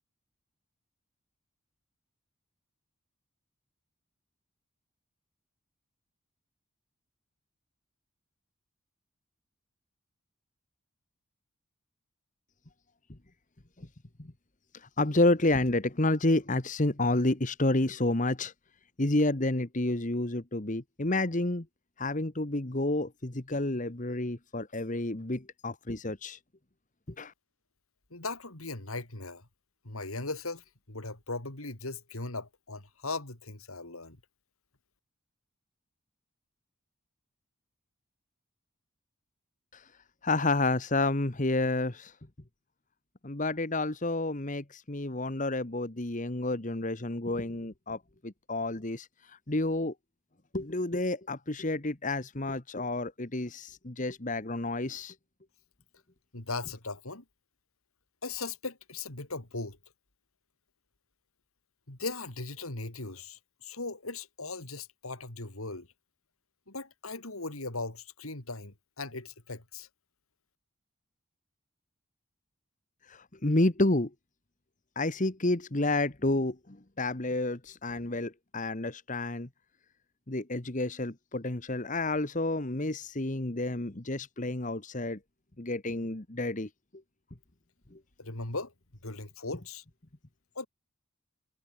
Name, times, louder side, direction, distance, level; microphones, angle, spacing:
voice 1, 15.0-18.5 19.0-21.6 22.0-26.4 27.2-27.3 39.7-39.8 40.2-42.1 43.2-49.1 49.5-49.9 50.5-55.1 73.1-74.1 74.9-79.5 80.3-85.2 85.6-86.7 87.9-88.0, left 2 dB, 35° left, 1.4 m, -30 dB
voice 2, 28.1-29.5 29.8-34.2 56.3-57.2 58.2-59.8 61.9-65.9 66.7-69.9 88.2-88.7 89.0-89.8 90.6-90.7, left 3 dB, 85° left, 3.8 m, -38 dB
head